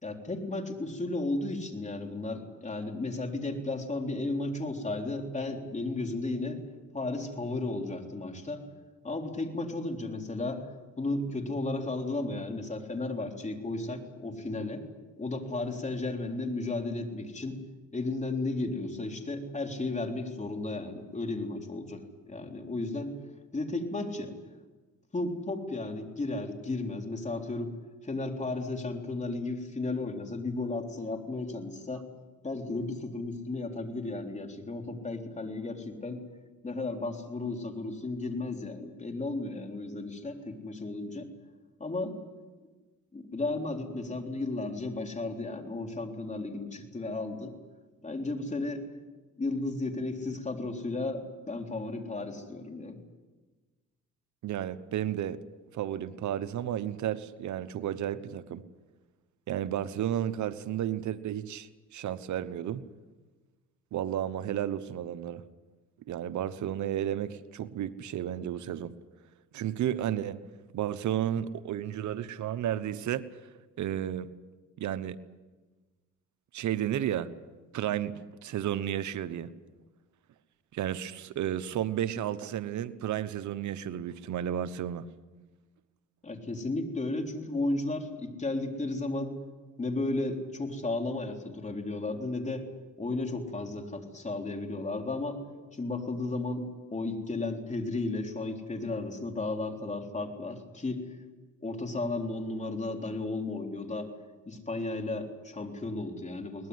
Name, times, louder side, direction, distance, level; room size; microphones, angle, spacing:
voice 1, 0.0-6.6 6.9-8.6 9.0-10.7 11.0-14.8 15.2-17.6 17.9-23.2 23.5-24.3 25.1-27.7 28.0-32.0 32.4-36.2 36.6-41.3 41.8-42.1 43.1-47.5 48.0-48.9 49.4-53.0 86.2-89.4 89.8-92.7 93.0-95.4 95.7-96.7 96.9-101.0 101.6-104.1 104.5-106.7, left 2 dB, 25° left, 3.9 m, -34 dB
voice 2, 54.4-55.4 55.7-58.6 59.5-62.8 63.9-65.4 66.1-68.9 69.5-70.4 70.7-73.3 73.8-74.3 74.8-75.2 76.5-77.3 77.7-79.5 80.7-85.1, right 11 dB, 70° right, 1.1 m, -32 dB
22.5 x 19.5 x 9.7 m
cardioid pair, 90°, 30 cm